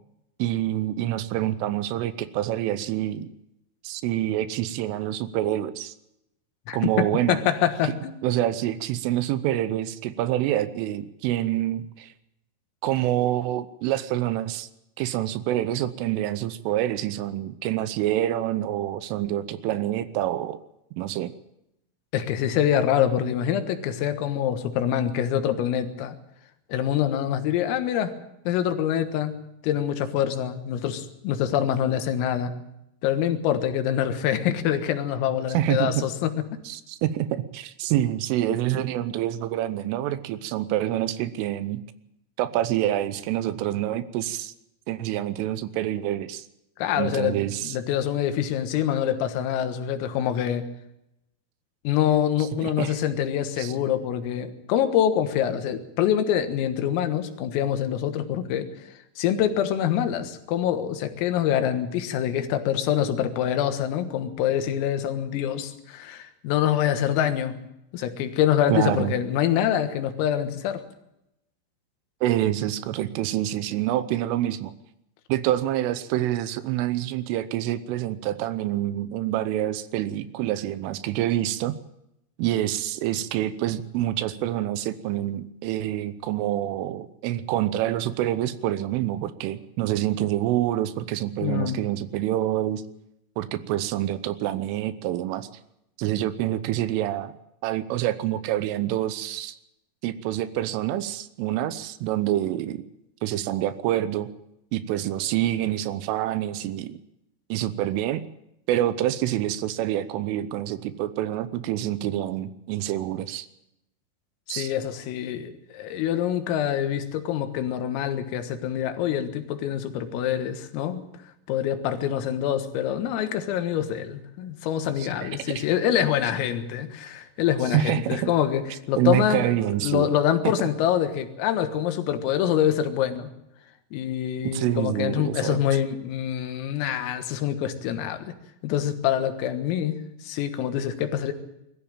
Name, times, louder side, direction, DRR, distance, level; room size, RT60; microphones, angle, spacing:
voice 1, 0.4-3.3 3.8-5.9 6.7-7.4 7.8-7.9 8.2-12.1 12.8-14.7 15.0-20.6 21.0-21.3 35.5-36.1 36.6-41.8 42.4-44.5 44.9-46.5 46.9-47.8 52.4-53.0 53.6-53.7 68.7-69.2 72.2-74.7 75.3-81.8 82.4-92.8 93.4-95.5 96.0-97.3 97.6-99.6 100.0-102.8 103.2-104.3 104.7-107.0 107.5-108.2 108.7-113.5 114.5-114.7 125.0-125.7 127.7-128.3 129.0-130.1 130.4-130.5 134.4-135.6, right 13 dB, 80° right, 14 dB, 3.3 m, -27 dB
voice 2, 6.7-8.2 22.1-26.2 26.7-28.1 28.5-32.5 33.0-36.6 38.7-38.8 46.8-47.4 47.6-50.6 51.9-58.7 59.2-67.6 67.9-70.8 91.4-91.8 114.5-121.0 121.5-128.6 128.9-129.5 129.8-133.3 133.9-138.4 138.6-141.3, left 10 dB, 85° left, 8 dB, 4.2 m, -25 dB
21.0 x 14.0 x 8.9 m, 0.84 s
omnidirectional pair, 5.9 m